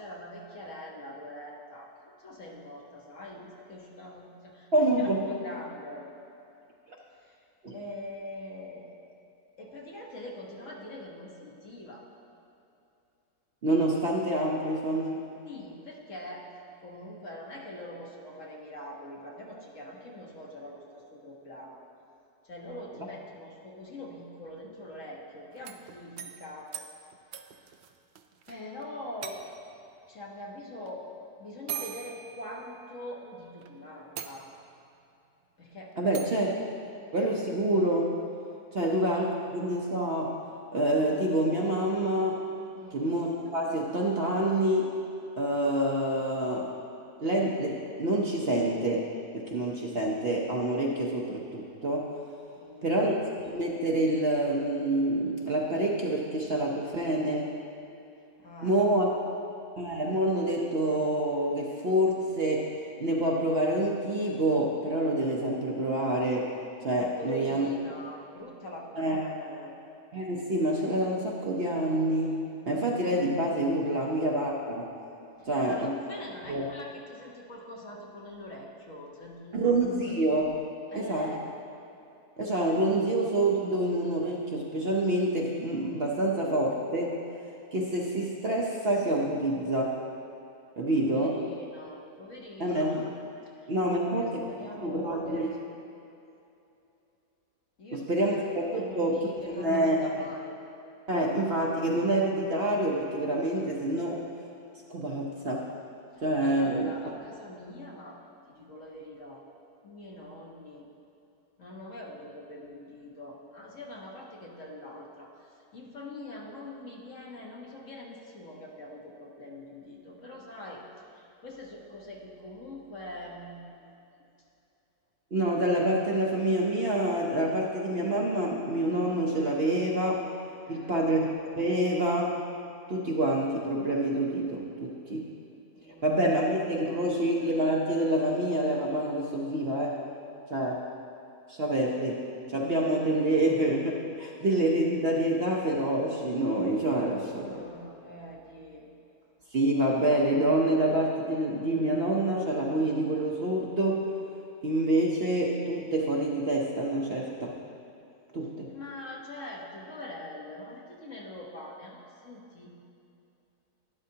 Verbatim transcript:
C'era una vecchiarella, poveretta, che non so se è morta, sai? Mi sa che è uscita una notizia, perché era proprio grande. E, e praticamente lei continuava a dire che non sentiva. Nonostante ampio sonno. Sì, perché comunque non è che loro possono fare miracoli, parliamoci chiaro, anche mio suocero ha lo stesso problema. Cioè loro ti mettono sto cosino piccolo dentro l'orecchio che amplifica. Però, cioè, a mio avviso, bisogna vedere quanto di ti manca. Perché... Vabbè, certo, quello è sicuro. Cioè, tu anche, ne so, eh, tipo mia mamma, che ha quasi ottanta anni, eh, lei non ci sente, perché non ci sente, ha un orecchio soprattutto, però non si può mettere l'apparecchio perché c'ha la cufene. Mo, eh, mo hanno detto che forse ne può provare un tipo, però lo deve sempre provare, cioè noi hanno... brutta la eh, eh sì, ma ce l'ha da un sacco di anni, ma infatti lei di base urla, mica parla, cioè... Ma la cufene non è quella che ti senti qualcosa tipo nell'orecchio? Un ronzio, esatto. C'è un ronzio sordo in un orecchio specialmente abbastanza forte, che se si stressa si acutizza, capito? Poverino, poverino. Eh, no, ma infatti è probabile. Speriamo soprattutto che non è... Eh, infatti che non è ereditario, perché veramente se no scopazza. Cioè... a casa mia, ma ti dico la verità, i miei nonni non hanno mai avuto problemi d'udito, sia da una parte che dall'altra. In famiglia non mi viene, non mi sovviene nessuno che abbia avuto problemi di udito, però sai, queste sono cose che comunque... No, dalla parte della famiglia mia, dalla parte di mia mamma, mio nonno ce l'aveva, il padre aveva, tutti quanti problemi d'udito, tutti. Vabbè, ma a me che incroci le malattie della famiglia, la mamma che sono viva, eh, cioè, sapete, abbiamo delle... delle ereditarietà feroci noi, cioè, sì, vabbè, le donne da parte di, di mia nonna, c'è la moglie di quello sordo, invece tutte fuori di testa, una certa, tutte. Ma certo, poverelle, ma mettiti nei loro panni, hanno sentito.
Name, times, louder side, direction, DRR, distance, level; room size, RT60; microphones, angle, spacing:
voice 1, 0.0-1.9 2.2-6.1 7.2-7.4 7.7-9.1 9.6-12.1 15.4-16.5 16.8-21.8 22.4-26.7 27.3-27.7 28.5-29.5 30.1-31.1 31.4-34.5 35.6-36.0 38.8-39.0 42.7-43.1 52.6-53.0 58.4-59.3 67.2-69.8 74.0-74.1 75.4-80.2 80.9-81.5 91.0-93.1 93.4-95.6 97.8-98.5 98.7-100.6 106.1-108.2 108.5-109.4 109.8-110.9 111.6-120.8 121.1-123.9 130.7-131.1 135.8-136.4 136.8-137.2 147.2-148.9 158.7-162.7, left 1 dB, 55° left, -2 dB, 1.4 m, -43 dB
voice 2, 4.7-5.2 7.6-7.7 13.6-15.2 36.0-36.6 37.1-38.1 38.7-40.4 40.7-42.4 42.9-44.9 45.4-46.7 47.2-49.0 49.3-52.1 52.8-53.1 53.4-57.5 58.6-59.1 59.8-62.7 63.0-66.5 66.8-67.7 69.0-69.2 70.1-74.8 75.5-75.9 76.5-76.6 79.5-80.6 80.9-81.3 82.4-87.1 87.7-90.0 90.8-91.4 92.6-93.0 93.7-94.3 94.8-95.5 97.9-98.3 98.7-99.2 99.4-100.1 101.1-104.5 104.9-105.7 106.2-106.9 125.3-130.2 130.7-131.2 131.6-132.4 132.9-135.3 136.0-140.0 140.5-140.8 141.5-142.2 142.5-147.6 149.5-154.0 154.6-157.6 158.3-158.7, right 1 dB, 50° right, -2 dB, 0.9 m, -27 dB
sound 1, 25.5-28.6 28.8-28.9 29.2-29.8 30.9-31.0 31.7-33.1 33.6-33.7 34.2-34.8 36.1-36.5, right 10 dB, 75° right, 0.6 m, -42 dB
12.0 x 10.5 x 2.8 m, 2.7 s
omnidirectional pair, 1.6 m